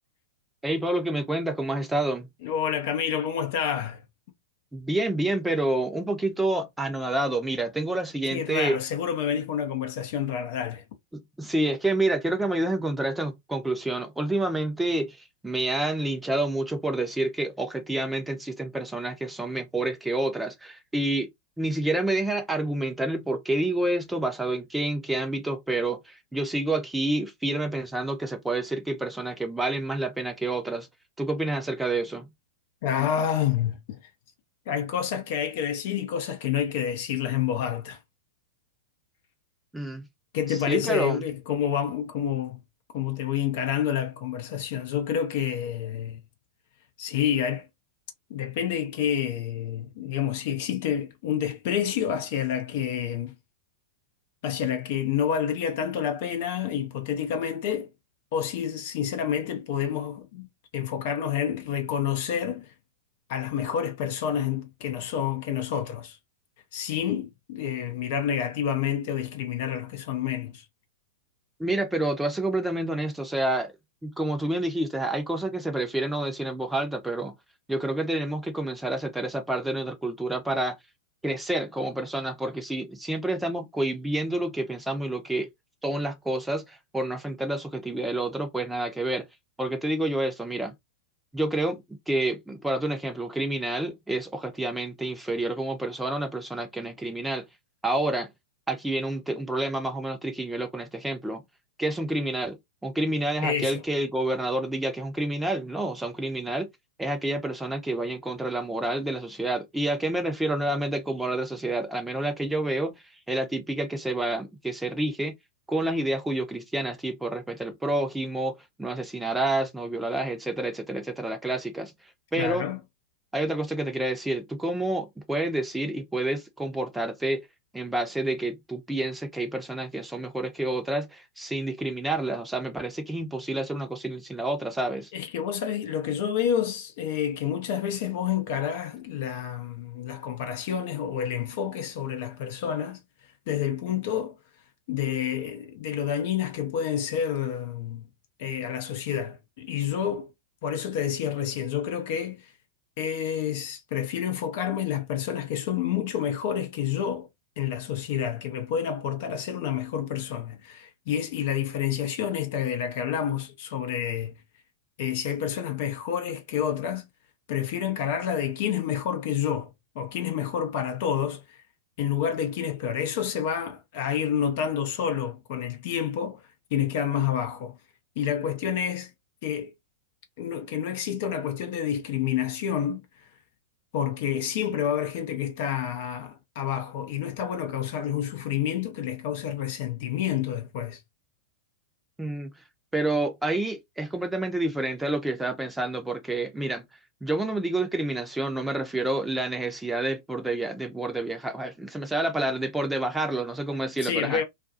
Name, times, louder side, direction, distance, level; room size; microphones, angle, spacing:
voice 1, 0.6-2.3 4.7-8.8 11.1-21.3 21.6-30.9 31.2-32.3 39.7-40.0 40.5-41.2 71.6-73.7 74.0-77.4 77.7-80.8 81.2-85.5 85.8-89.2 89.6-90.7 91.3-97.4 97.8-98.3 98.7-101.4 101.8-102.6 102.8-106.7 107.0-115.4 115.7-118.5 118.8-121.9 122.3-122.7 123.3-127.4 127.7-135.1 192.2-192.5 192.9-196.8 197.2-204.4, right 2 dB, 5° right, 0.7 m, -28 dB
voice 2, 2.4-4.0 8.3-10.8 32.8-34.0 34.7-38.0 40.3-42.6 42.9-46.2 47.0-47.7 48.3-53.3 54.4-57.9 58.3-60.5 60.7-62.7 63.3-66.2 66.7-70.6 103.4-103.8 122.4-122.8 135.1-143.0 143.5-144.4 144.9-148.1 148.4-150.3 150.6-152.5 153.0-157.3 157.6-164.4 165.0-167.1 167.5-171.6 172.0-177.8 178.2-179.1 179.4-179.7 180.4-183.1 183.9-191.0 204.0-204.4, left 9 dB, 55° left, 0.6 m, -29 dB
2.4 x 2.3 x 2.6 m
figure-of-eight pair, 100°, 0 cm